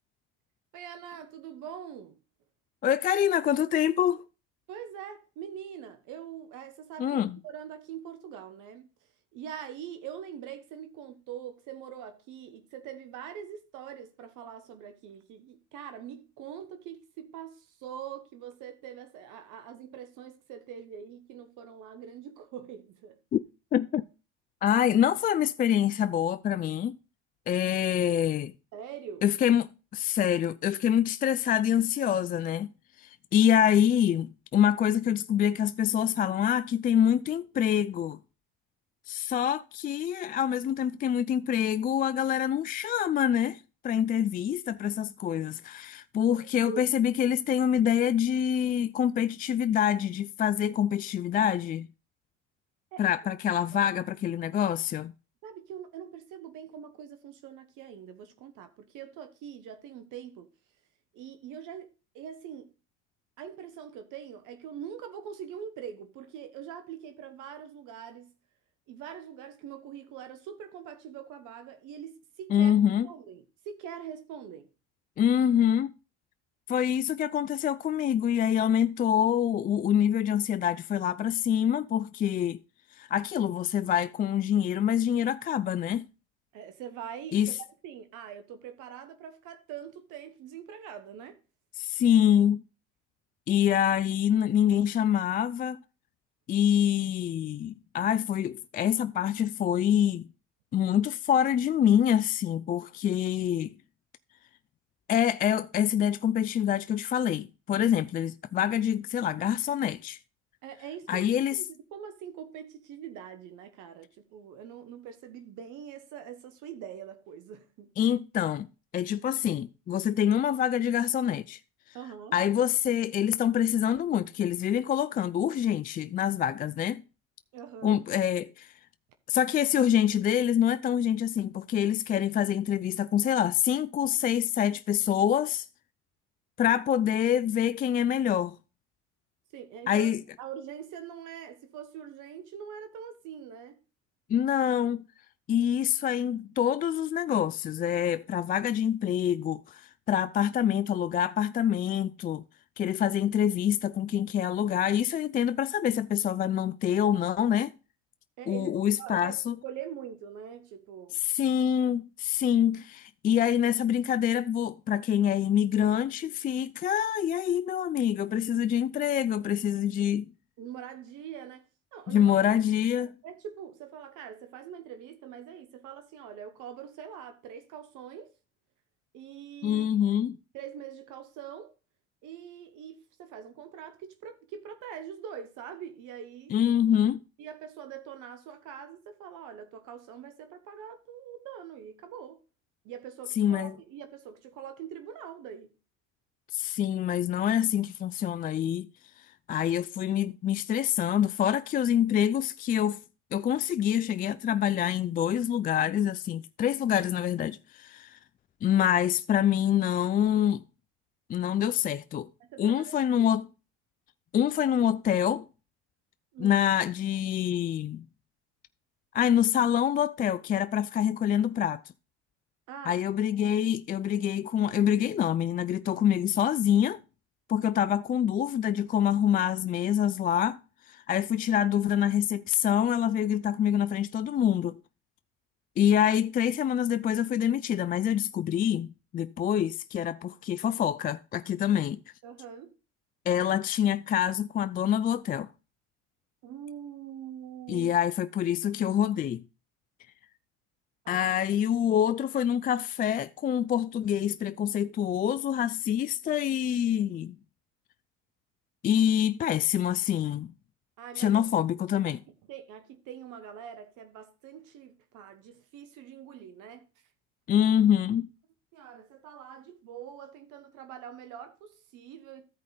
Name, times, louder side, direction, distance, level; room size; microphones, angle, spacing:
voice 1, 0.7-2.2 4.7-8.9 9.3-23.2 28.7-29.2 46.3-46.8 52.9-53.0 53.7-53.9 55.4-60.5 61.1-61.9 62.1-62.7 63.4-68.3 68.9-72.7 73.0-74.7 86.5-87.4 87.8-91.4 110.6-117.9 121.9-122.4 127.5-128.0 139.5-143.8 158.4-158.7 159.0-161.2 170.6-172.4 173.0-178.3 179.1-179.9 180.5-181.7 182.2-186.5 187.4-192.4 192.8-195.8 212.4-213.3 216.3-216.6 222.7-223.0 242.2-242.7 246.4-247.9 248.5-248.6 251.0-251.3 261.0-261.4 262.1-266.8 268.7-272.5, right 9 dB, 60° right, 1.3 m, -43 dB
voice 2, 2.8-4.2 7.0-7.4 23.3-23.4 23.7-24.0 24.6-27.0 27.5-28.5 29.2-32.7 33.0-38.2 39.1-51.9 53.0-55.1 72.5-73.1 75.2-75.9 76.7-82.6 83.0-86.1 87.3-87.5 91.8-92.6 93.5-95.8 96.5-100.2 100.7-103.7 105.1-110.2 111.1-111.6 118.0-118.7 118.9-121.6 122.3-127.0 127.8-128.7 129.3-135.7 136.6-138.6 139.9-140.2 144.3-145.0 145.5-149.8 150.1-152.4 152.8-157.7 158.5-159.6 161.2-170.3 172.1-173.1 179.6-180.4 186.5-187.2 193.4-193.7 196.5-198.9 199.5-203.0 203.3-208.2 208.6-210.6 211.3-212.3 212.6-213.5 214.3-215.5 216.4-218.0 219.1-221.8 222.9-227.0 227.5-230.6 230.9-234.8 235.8-238.9 239.1-242.0 243.3-245.5 247.7-249.4 251.1-257.4 258.8-260.5 261.2-262.2 267.5-268.3, left 10 dB, 25° left, 0.4 m, -26 dB
14.0 x 4.9 x 4.0 m
hypercardioid pair, 80°, 35 cm